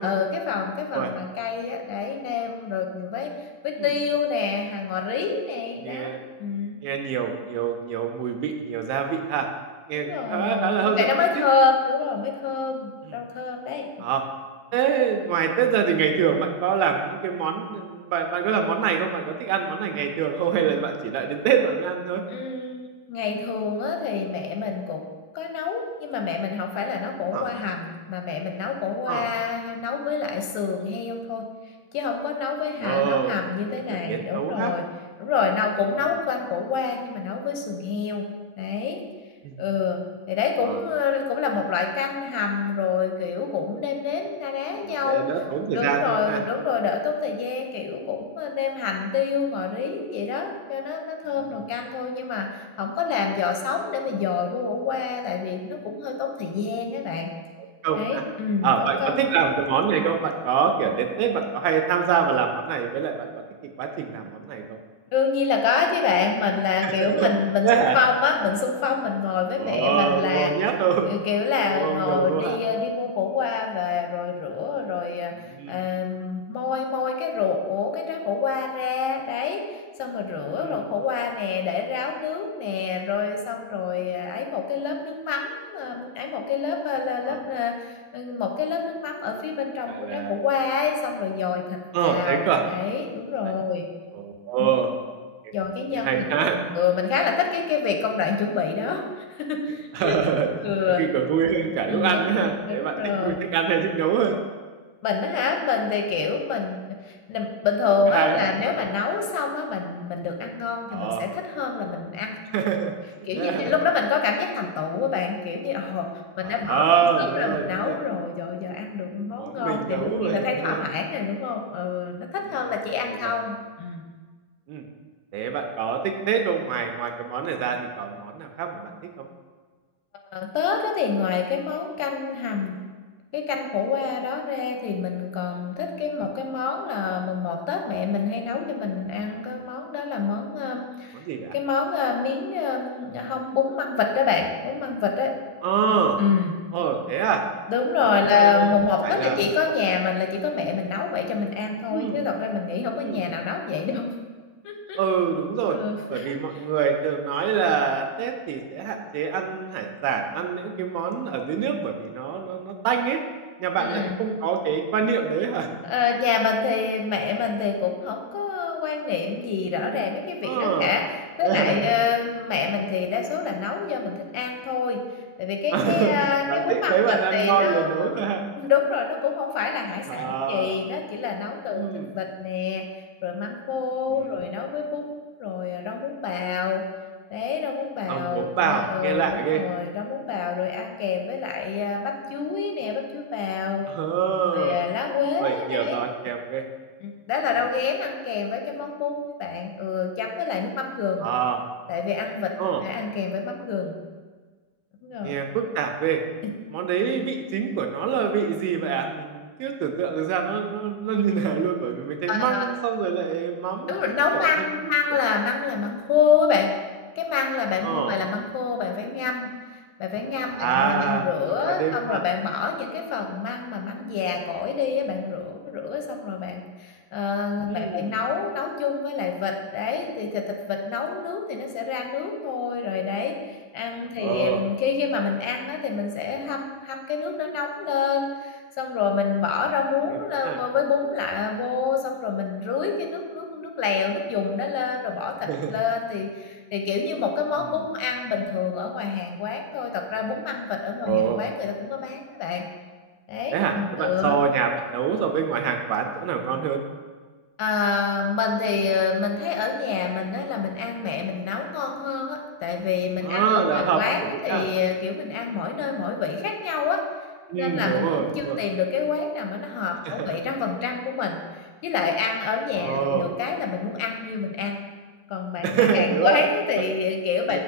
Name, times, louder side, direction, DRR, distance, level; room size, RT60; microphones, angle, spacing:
voice 1, 0.0-6.8 9.9-13.9 22.3-25.0 25.4-31.5 31.9-34.8 35.2-38.3 38.6-39.0 39.6-45.2 45.7-57.3 57.9-59.3 65.1-70.5 71.1-93.9 94.6-94.8 95.5-96.1 96.7-100.2 100.6-101.0 101.9-103.4 105.0-112.4 113.3-116.1 116.4-124.0 130.3-132.8 133.3-141.3 141.5-145.3 146.2-146.6 147.7-154.1 154.6-155.0 155.7-156.4 163.7-164.2 165.8-171.0 171.4-175.0 175.4-178.2 178.6-181.9 182.1-182.8 183.2-185.1 185.4-186.8 187.3-193.9 194.5-196.0 197.0-201.3 201.9-202.5 202.8-203.9 205.0-205.4 212.3-212.7 213.9-216.7 217.2-252.7 253.3-254.4 257.6-267.0 267.5-274.8 275.3-277.6, left 6 dB, 80° left, 3 dB, 2.3 m, -27 dB
voice 2, 5.8-6.2 6.8-9.5 9.9-11.4 13.0-13.2 14.0-14.2 14.7-22.2 27.3-27.4 29.1-29.3 32.8-33.3 33.7-34.7 39.4-39.6 40.6-40.8 44.8-46.4 51.4-51.6 57.8-58.2 58.6-63.3 63.8-64.6 66.8-67.3 67.6-68.0 69.6-71.1 71.7-72.6 75.5-75.8 80.6-80.8 87.3-87.4 89.9-90.3 91.9-92.6 93.4-93.5 94.1-94.9 96.0-96.6 99.9-100.5 101.0-104.4 108.1-108.5 110.9-111.2 112.5-112.9 113.4-113.8 116.4-118.0 119.4-120.8 123.2-123.3 124.7-124.8 125.3-128.9 129.2-129.3 141.1-141.6 145.6-146.2 146.7-147.4 148.0-148.7 149.0-149.5 151.9-152.2 153.0-153.3 155.0-155.8 156.1-163.2 163.6-165.7 169.8-170.0 170.4-170.9 171.4-171.9 175.7-176.1 176.5-178.4 180.1-180.7 181.7-182.1 184.1-184.3 188.1-189.6 193.9-194.8 195.4-196.6 201.2-201.6 202.6-202.8 205.2-206.2 206.7-215.0 217.8-218.1 220.5-221.3 221.7-222.2 227.7-228.2 234.2-234.6 240.1-240.6 245.5-245.7 251.0-251.4 253.5-256.8 263.2-264.6 267.5-268.6 270.1-270.4 272.8-273.2 275.6-276.4 276.8-276.9 277.5-277.6, right 7 dB, 85° right, 5 dB, 2.4 m, -25 dB
7.8 x 7.3 x 2.5 m, 1.4 s
omnidirectional pair, 4.2 m